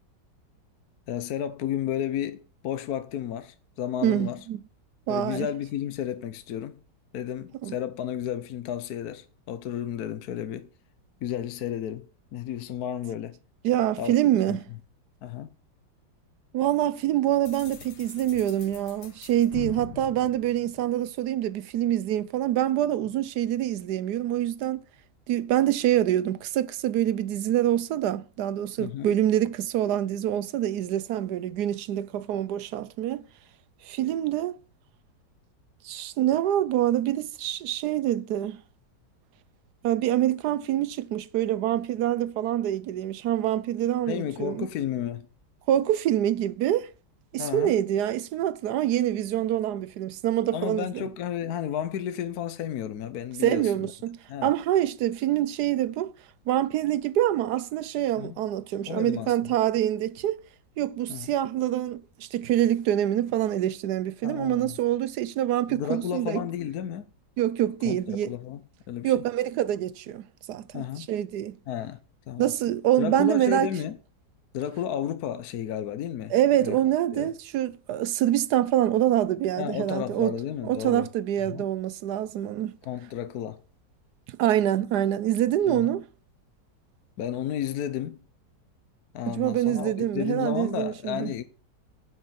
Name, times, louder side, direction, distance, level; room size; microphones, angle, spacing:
voice 1, 1.1-4.4 5.1-6.8 7.1-10.7 11.2-12.0 12.3-13.4 14.0-14.2 14.4-14.6 15.2-15.5 28.8-29.1 44.1-45.3 47.4-47.7 50.5-53.9 54.3-54.5 58.2-58.4 58.8-59.5 61.1-61.3 64.2-64.8 65.7-67.0 67.8-69.1 70.7-71.1 71.7-72.0 72.3-72.5 73.0-74.0 74.5-76.3 76.6-76.8 77.1-77.3 79.6-81.1 81.4-81.7 82.8-83.6 85.7-85.9 87.2-88.2 89.1-91.4, left 10 dB, 65° left, 1.2 m, -32 dB
voice 2, 4.0-4.6 5.1-5.5 7.6-7.7 13.6-14.6 16.5-24.8 25.3-33.2 33.8-34.5 35.8-38.6 39.8-44.7 45.7-46.9 47.3-51.1 53.4-56.1 56.5-60.4 60.8-66.4 67.4-68.3 69.0-71.6 72.4-73.7 76.3-80.4 80.6-82.7 84.3-86.0 89.3-91.3, right 12 dB, 70° right, 1.1 m, -26 dB
sound 1, 17.4-21.3, left 9 dB, 85° left, 1.8 m, -43 dB
10.0 x 8.2 x 5.8 m
omnidirectional pair, 2.0 m